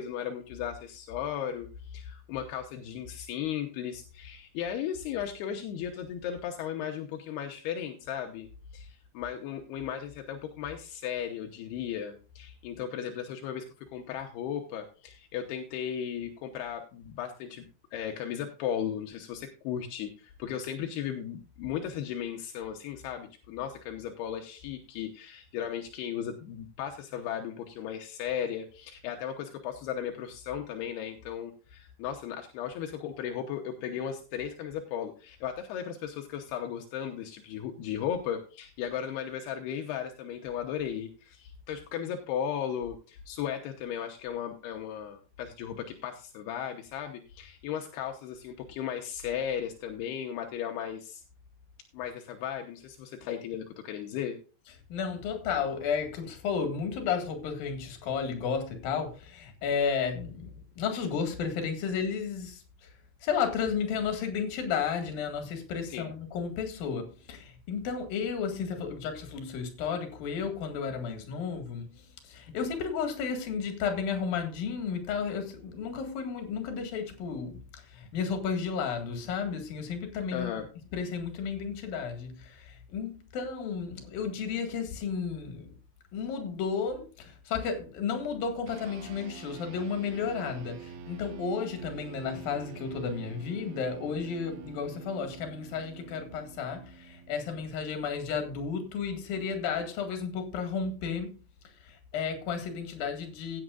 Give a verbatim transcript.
não era muito usar acessório, uma calça jeans simples. E aí, assim, eu acho que hoje em dia eu tô tentando passar uma imagem um pouquinho mais diferente, sabe? Uma imagem assim, até um pouco mais séria, eu diria. Então, por exemplo, essa última vez que eu fui comprar roupa, eu tentei comprar bastante é, camisa polo, não sei se você curte, porque eu sempre tive muito essa dimensão, assim, sabe? Tipo, nossa, camisa polo é chique, geralmente quem usa passa essa vibe um pouquinho mais séria. É até uma coisa que eu posso usar na minha profissão também, né? Então... Nossa, acho que na última vez que eu comprei roupa, eu peguei umas três camisas polo. Eu até falei para as pessoas que eu estava gostando desse tipo de roupa, e agora no meu aniversário ganhei várias também, então eu adorei. Então, tipo, camisa polo, suéter também, eu acho que é uma, é uma peça de roupa que passa essa vibe, sabe? E umas calças, assim, um pouquinho mais sérias também, um material mais... mais dessa vibe, não sei se você tá entendendo o que eu tô querendo dizer. Não, total. É como você falou, muito das roupas que a gente escolhe, gosta e tal, é... nossos gostos, preferências, eles, sei lá, transmitem a nossa identidade, né? A nossa expressão Sim. como pessoa. Então, eu, assim, já que você falou do seu histórico, eu, quando eu era mais novo, eu sempre gostei, assim, de estar tá bem arrumadinho e tal. Eu nunca fui muito, nunca deixei, tipo, minhas roupas de lado, sabe? Assim, eu sempre também uhum. expressei muito minha identidade. Então, eu diria que, assim... mudou, só que não mudou completamente o meu estilo, só deu uma melhorada. Então hoje também, né, na fase que eu tô da minha vida, hoje, igual você falou, acho que a mensagem que eu quero passar é essa mensagem mais de adulto e de seriedade, talvez um pouco pra romper é, com essa identidade de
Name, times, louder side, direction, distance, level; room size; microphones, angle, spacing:
voice 1, 0.0-8.5 8.7-13.7 13.9-17.7 17.9-51.2 51.9-54.4 65.8-66.1 80.3-80.6, left 9 dB, 75° left, 2.5 m, -36 dB
voice 2, 54.9-62.9 63.2-80.7 80.9-85.7 86.1-101.4 101.8-103.6, left 6 dB, 55° left, 3.2 m, -33 dB
sound 1, 88.7-98.4, right 7 dB, 75° right, 3.5 m, -46 dB
16.0 x 9.1 x 2.5 m
omnidirectional pair, 5.6 m